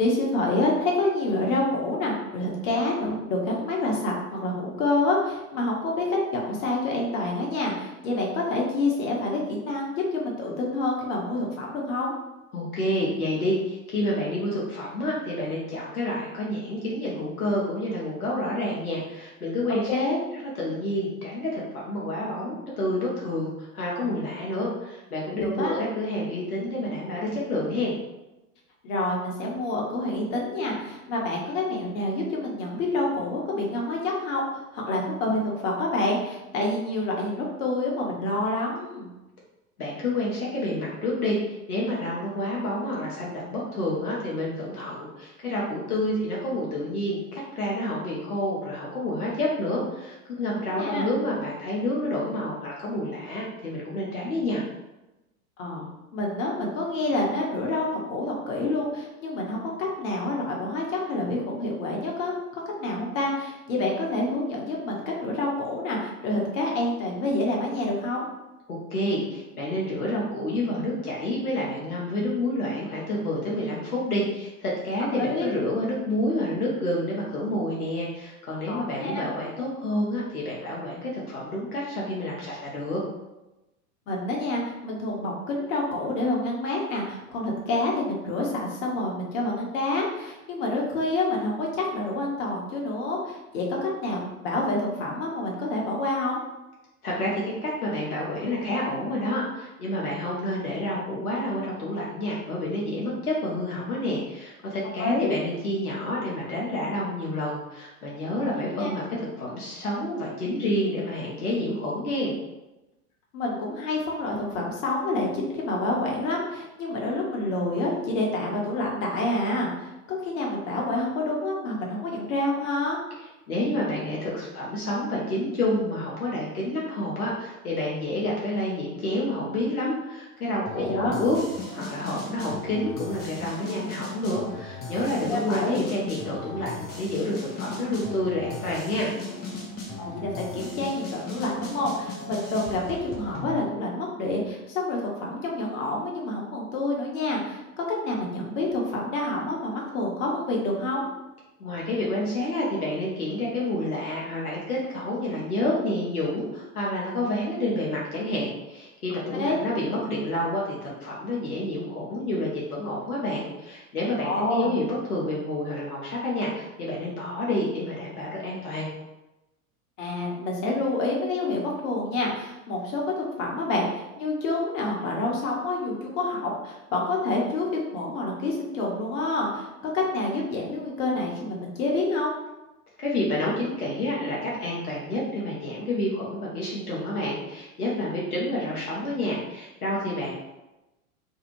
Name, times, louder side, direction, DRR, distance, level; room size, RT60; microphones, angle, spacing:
voice 1, 0.0-12.1 19.9-20.2 25.4-25.8 28.8-39.1 50.7-51.1 55.6-62.4 62.7-68.3 75.2-75.5 78.7-79.3 84.1-96.4 105.0-105.3 108.6-108.9 113.3-123.0 130.7-131.2 135.3-135.8 140.0-151.1 159.3-159.6 164.2-164.8 170.0-179.7 179.9-182.3, left 2 dB, 60° left, -2 dB, 1.0 m, -28 dB
voice 2, 12.5-20.0 20.6-27.9 39.8-54.6 68.7-83.0 97.0-112.4 123.5-131.4 131.7-139.1 151.6-168.9 183.0-190.3, left 1 dB, 90° left, -4 dB, 0.8 m, -29 dB
sound 1, 130.7-143.6, left 3 dB, 20° left, 0.6 m, -37 dB
2.6 x 2.3 x 3.0 m, 1.0 s
figure-of-eight pair, 90°, 43 cm